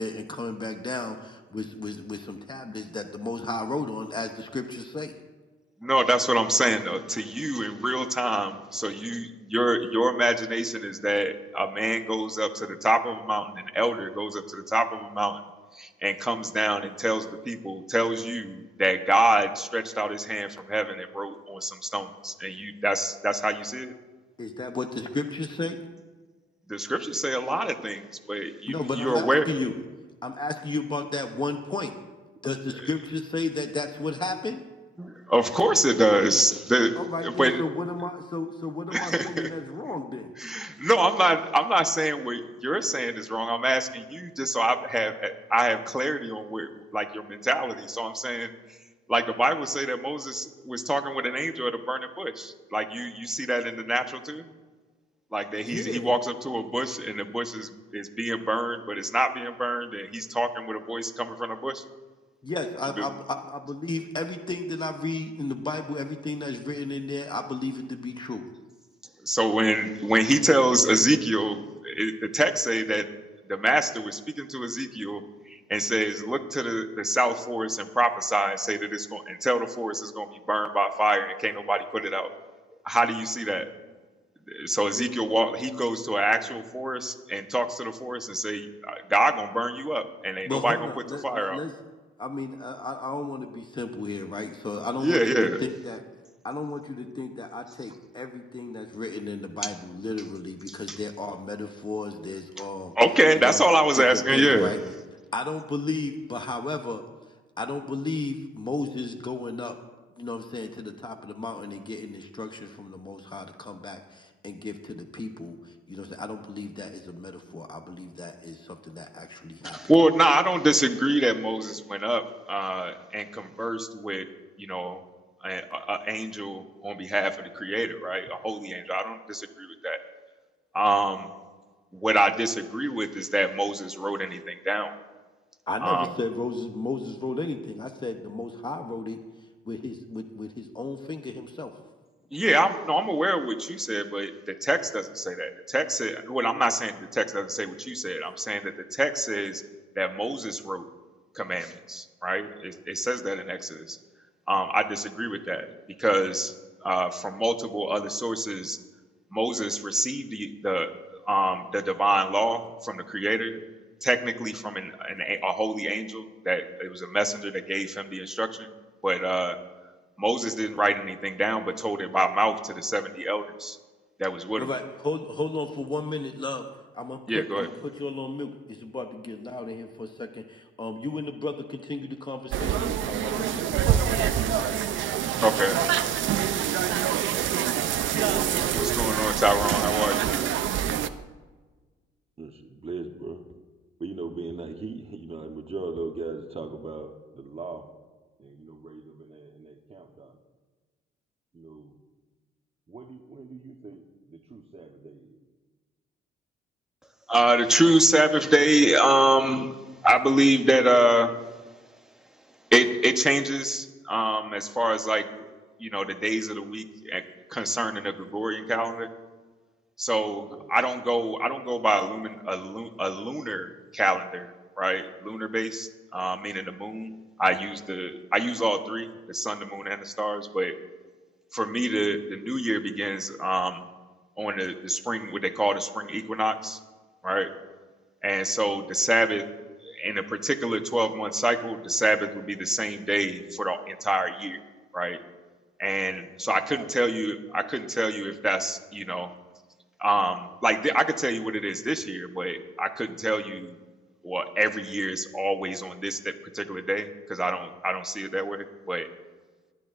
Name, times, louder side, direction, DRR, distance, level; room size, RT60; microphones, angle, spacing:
voice 1, 0.0-5.2 24.4-25.8 28.7-29.8 30.2-31.9 32.4-34.6 37.0-40.3 55.6-56.1 62.4-68.5 84.9-85.1 90.5-91.7 92.2-96.0 96.4-102.9 103.4-103.6 103.9-104.8 105.3-107.0 107.6-109.8 110.2-119.8 135.7-139.2 139.6-141.7 174.6-176.7 176.9-184.3, left 3 dB, 25° left, 7 dB, 0.9 m, -33 dB
voice 2, 5.8-15.4 15.7-23.9 26.7-29.4 35.0-37.6 38.9-39.5 40.4-48.5 49.1-54.5 55.3-61.8 63.0-63.1 69.2-73.1 73.5-75.2 75.5-82.3 82.8-83.7 84.5-90.8 91.2-91.6 95.0-95.6 99.6-99.7 100.9-101.0 103.0-104.7 119.7-122.2 122.5-124.2 124.6-125.0 125.4-130.0 130.7-131.3 131.9-134.9 135.8-136.1 142.3-149.6 150.0-150.9 151.3-154.0 154.5-155.7 156.0-156.5 156.8-158.8 159.3-160.9 161.3-163.6 164.0-168.7 169.0-169.6 170.2-173.8 174.2-174.7 177.3-177.7 185.4-185.8 188.7-190.5 207.3-209.7 210.0-211.3 212.7-215.5 215.8-217.2 217.5-219.1 220.0-222.2 222.4-230.8 231.5-233.9 234.4-236.8 237.2-237.5 238.2-239.4 239.8-244.6 244.9-245.2 245.8-249.3 250.0-253.8 254.2-259.1, right 1 dB, ahead, 5 dB, 1.0 m, -26 dB
sound 1, 182.5-191.1, right 10 dB, 75° right, 0.6 m, -26 dB
voice 3, 188.1-189.0 192.4-193.4 194.0-197.9 198.4-200.4 201.5-202.0 202.9-205.3 220.5-220.7 246.7-246.9, right 3 dB, 30° right, 5 dB, 1.1 m, -38 dB
19.5 x 10.5 x 2.6 m, 1.3 s
cardioid pair, 90°, 20 cm